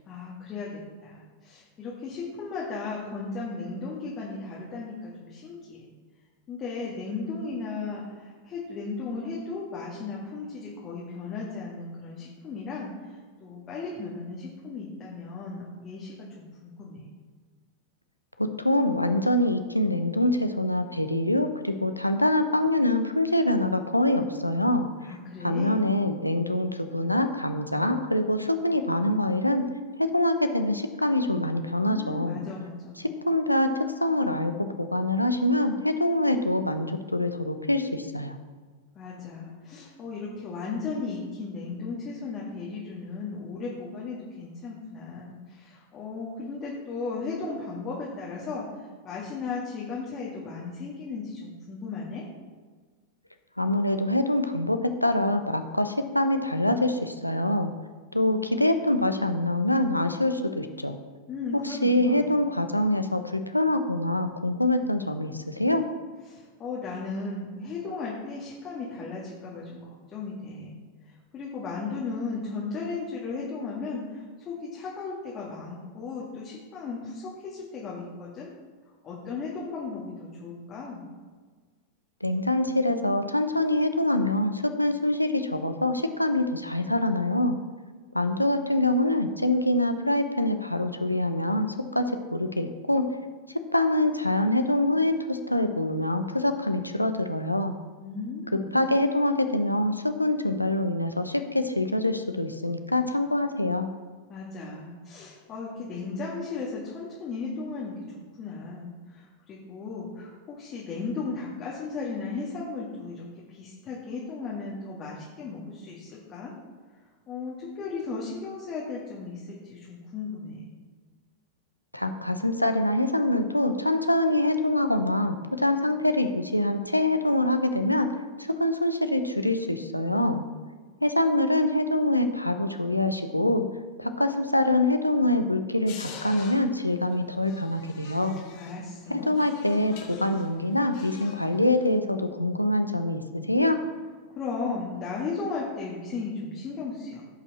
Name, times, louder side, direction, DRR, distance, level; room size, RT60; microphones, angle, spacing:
voice 1, 0.0-5.9 6.5-17.1 25.0-25.8 31.9-33.0 38.9-48.6 49.0-52.2 61.3-62.3 66.3-70.7 71.1-78.5 79.0-81.0 98.0-98.8 104.3-116.5 117.3-120.6 138.5-139.3 144.3-147.2, left 4 dB, 30° left, -5 dB, 1.8 m, -36 dB
voice 2, 18.4-24.9 25.4-29.6 30.0-32.4 33.0-38.3 53.6-57.7 58.1-61.0 61.5-65.9 82.2-87.6 88.1-93.1 93.7-97.8 98.7-103.9 121.9-128.1 128.6-130.4 131.0-133.6 134.0-138.4 139.1-143.8, left 1 dB, 85° left, 7 dB, 0.7 m, -25 dB
sound 1, 135.9-136.7 137.1-137.2 137.4-138.8 139.3-141.9, left 6 dB, 50° left, 1.8 m, -46 dB
15.5 x 5.5 x 4.1 m, 1.5 s
figure-of-eight pair, 90°, 0 cm